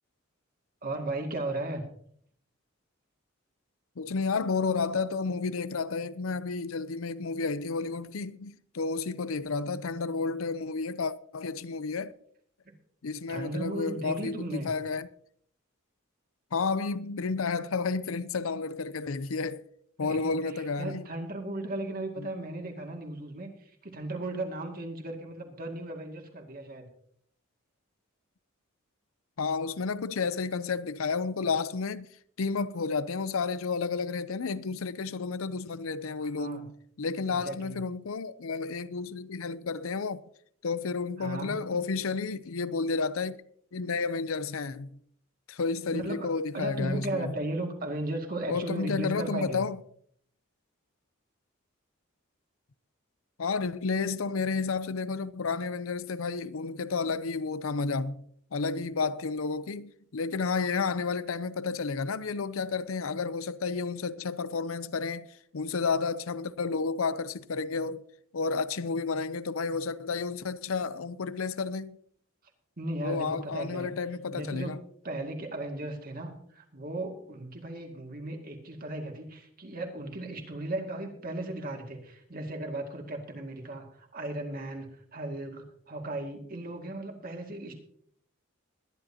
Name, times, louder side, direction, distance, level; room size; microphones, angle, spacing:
voice 1, 0.8-1.8 13.3-14.7 20.0-26.9 36.2-36.7 37.3-37.8 41.2-41.5 45.9-46.3 46.5-49.6 72.8-73.9 74.3-74.7 75.0-87.8, right 2 dB, 45° right, 2.2 m, -36 dB
voice 2, 4.0-12.1 13.0-15.1 16.5-19.6 20.0-21.0 22.2-22.3 29.4-32.1 32.4-40.2 40.6-43.4 43.7-45.0 45.5-47.3 48.5-49.8 53.4-58.2 58.5-68.1 68.3-72.0 73.0-74.8, left 4 dB, 85° left, 0.6 m, -31 dB
21.0 x 10.5 x 2.9 m
head